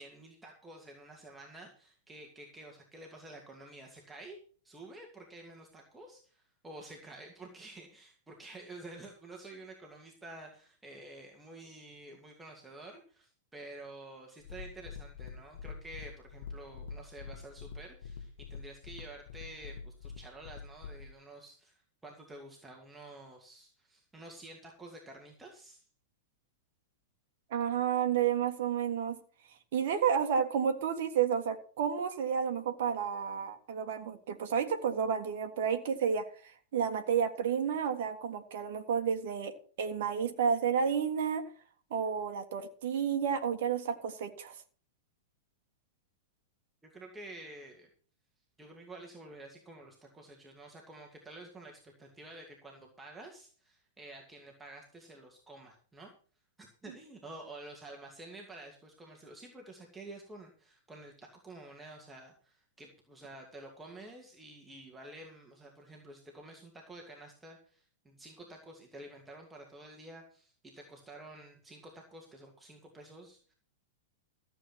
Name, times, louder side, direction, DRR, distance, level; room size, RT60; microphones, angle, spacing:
voice 1, 0.0-4.4 4.6-25.8 46.8-47.9 48.6-56.1 56.6-73.5, right 2 dB, 10° right, 0 dB, 2.4 m, -50 dB
sound 1, 14.4-21.1, left 5 dB, 60° left, 1.9 m, -45 dB
voice 2, 27.5-29.2 29.7-36.2 36.7-39.5 39.8-41.4 41.9-44.5, right 7 dB, 55° right, 5 dB, 1.5 m, -31 dB
14.5 x 7.8 x 6.0 m, 0.43 s
figure-of-eight pair, 95°, 0 cm